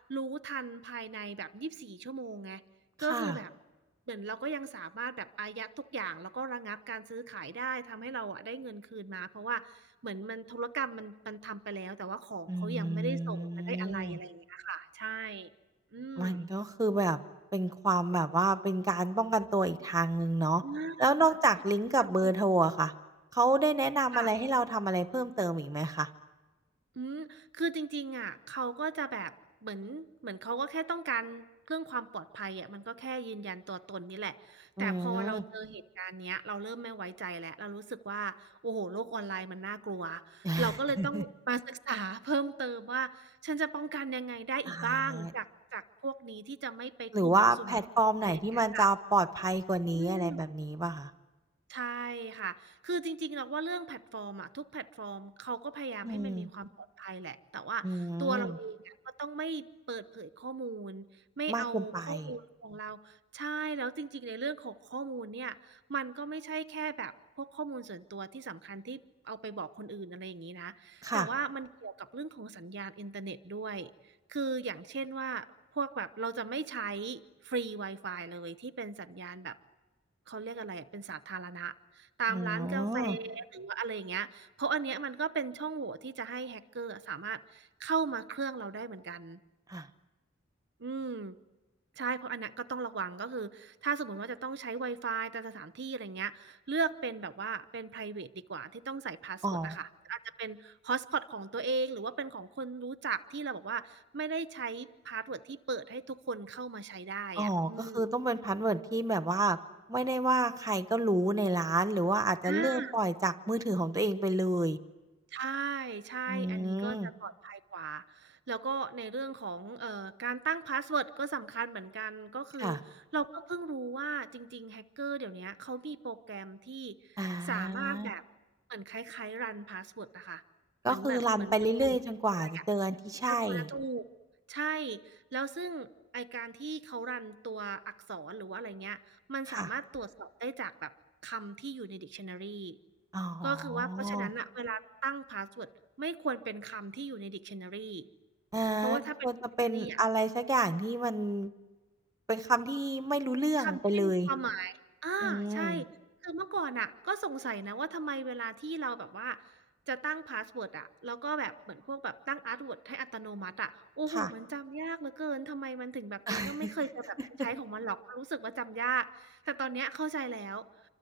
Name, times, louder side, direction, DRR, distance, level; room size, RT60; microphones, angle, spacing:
voice 1, 0.0-2.6 3.0-3.5 4.1-9.7 10.0-15.5 15.9-16.4 20.6-21.1 22.0-22.3 24.1-24.3 27.0-29.3 29.6-45.5 45.7-47.8 48.2-48.9 49.9-50.4 51.7-61.1 61.4-73.9 74.3-75.5 75.7-79.6 80.3-89.4 90.8-91.4 92.0-108.1 112.4-112.9 115.3-127.0 127.5-128.2 128.7-130.4 130.8-132.0 132.4-132.6 133.3-134.0 134.5-139.0 139.3-140.9 141.2-142.8 143.4-145.7 146.0-148.1 148.8-149.3 149.7-150.0 153.6-154.7 155.0-155.9 156.2-159.4 159.9-170.7, right 5 dB, 60° right, 13 dB, 0.9 m, -37 dB
voice 2, 12.5-14.2 16.2-17.2 17.5-20.6 21.0-22.9 23.3-26.1 34.8-35.4 40.4-40.7 41.0-41.2 44.7-45.3 47.1-51.1 56.0-56.5 57.8-58.6 61.5-62.3 71.0-71.3 82.3-83.2 89.7-89.9 99.4-99.8 107.4-109.6 109.9-114.8 116.3-117.1 122.6-122.8 127.2-128.1 130.8-133.7 139.5-139.7 143.1-144.3 148.5-151.5 152.3-154.3 155.2-155.8 164.1-164.3 166.3-166.7, right 2 dB, 20° right, 11 dB, 1.0 m, -30 dB
27.5 x 26.0 x 8.0 m, 1.2 s
head